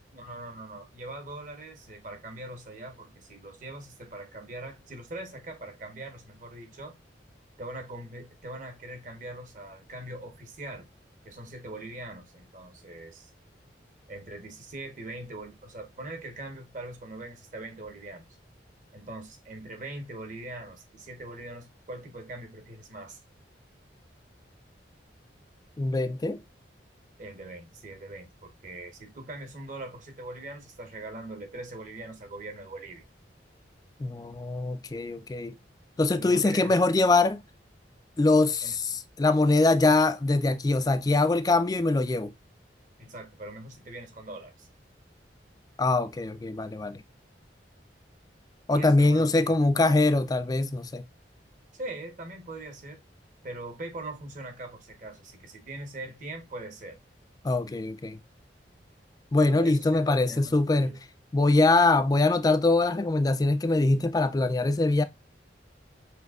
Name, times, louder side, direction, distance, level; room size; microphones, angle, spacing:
voice 1, 0.1-7.0 7.6-10.9 11.2-13.3 14.1-18.2 18.9-23.2 27.2-33.1 36.1-36.8 38.6-38.8 43.0-44.7 48.7-49.5 51.7-53.0 53.4-57.0 59.3-61.0, right 2 dB, 45° right, 1.1 m, -42 dB
voice 2, 25.8-26.4 34.0-35.5 36.0-37.4 38.2-42.3 45.8-47.0 48.7-51.0 57.4-58.2 59.3-61.0 61.3-65.0, left 2 dB, 20° left, 0.3 m, -23 dB
6.3 x 2.8 x 2.3 m
head